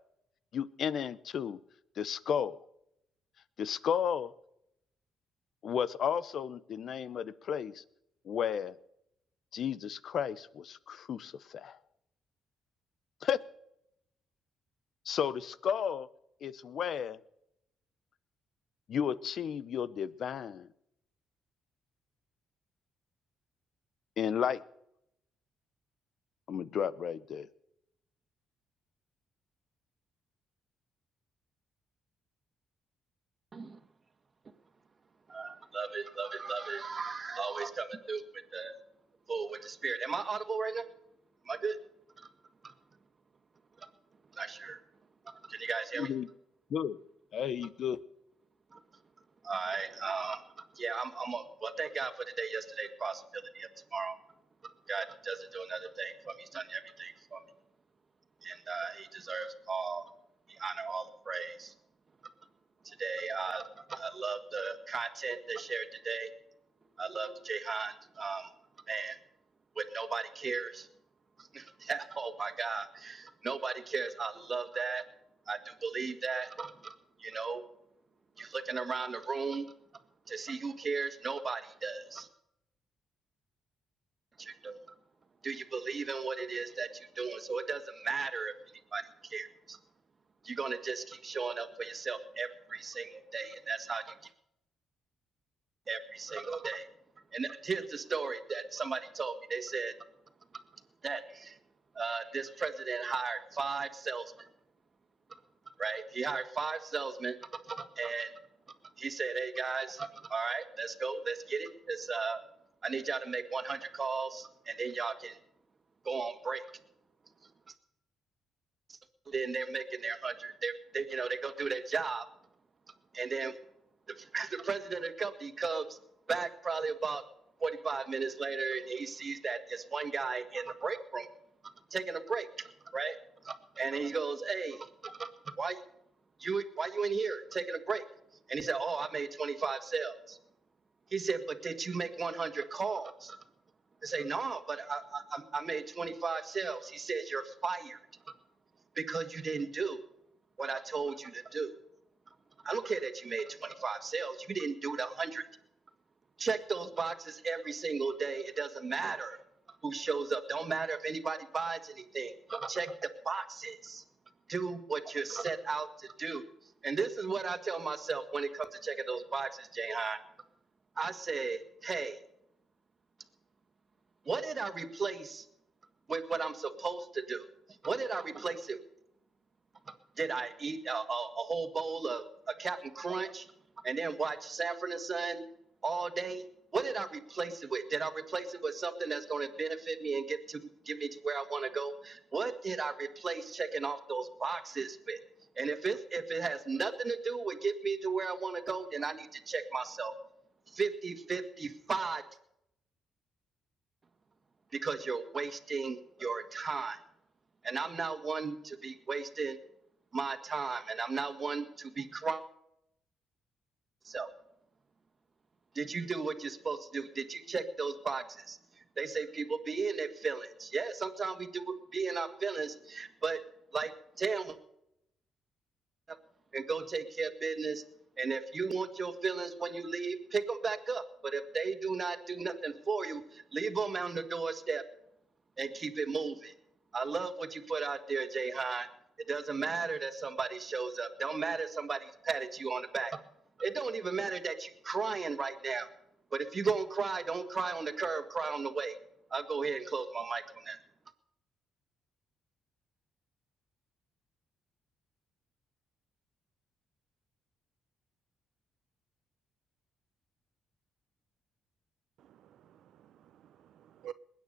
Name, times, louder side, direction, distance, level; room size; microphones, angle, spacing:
voice 1, 0.5-1.6 2.0-2.6 3.6-4.3 5.6-7.8 8.2-8.7 9.5-11.8 13.2-13.4 15.1-16.1 16.4-17.2 18.9-20.7 24.2-24.6 26.5-27.5 46.0-46.3 46.7-47.0 47.3-48.0, left 8 dB, 60° left, 0.8 m, -33 dB
voice 2, 35.3-38.7 39.3-40.9 41.5-41.8 42.2-42.3 42.6-42.7 43.8-43.9 44.3-44.8 45.2-46.1 48.7-48.8 49.4-54.2 54.6-57.4 58.4-60.1 60.5-61.7 62.8-66.3 67.0-68.5 68.9-69.2 69.8-70.9 71.4-75.0 75.5-77.6 78.4-79.7 80.3-82.3 84.4-84.8 85.4-88.6 88.9-89.8 90.4-94.3 95.9-96.9 97.3-100.0 101.0-101.6 102.0-104.5 105.8-108.3 109.0-112.4 112.8-115.4 116.0-116.7 118.9-119.0 119.3-122.3 123.1-123.6 124.1-126.0 126.3-127.2 127.6-131.3 131.9-133.2 133.4-135.8 136.4-138.0 138.5-140.4 141.1-143.4 144.0-148.0 149.0-150.0 150.6-151.7 152.6-155.4 156.4-159.4 159.8-164.0 164.5-166.4 166.8-170.2 171.0-172.2 174.3-175.5 176.1-177.5 177.8-178.8 179.9-183.5 183.8-185.4 185.8-186.4 186.7-195.2 195.6-200.1 200.7-202.2 204.7-207.0 207.6-209.6 210.1-212.4 214.0-214.3 215.8-223.4 223.7-223.9 224.2-224.6 226.1-226.2 226.5-227.8 228.2-234.8 235.6-236.5 236.9-238.9 239.3-243.2 243.6-245.9 246.3-249.0 249.3-250.8, right 4 dB, 35° right, 1.9 m, -35 dB
voice 3, 262.2-264.1, right 10 dB, 75° right, 0.7 m, -50 dB
20.5 x 9.3 x 6.7 m
cardioid pair, 90°, 0 cm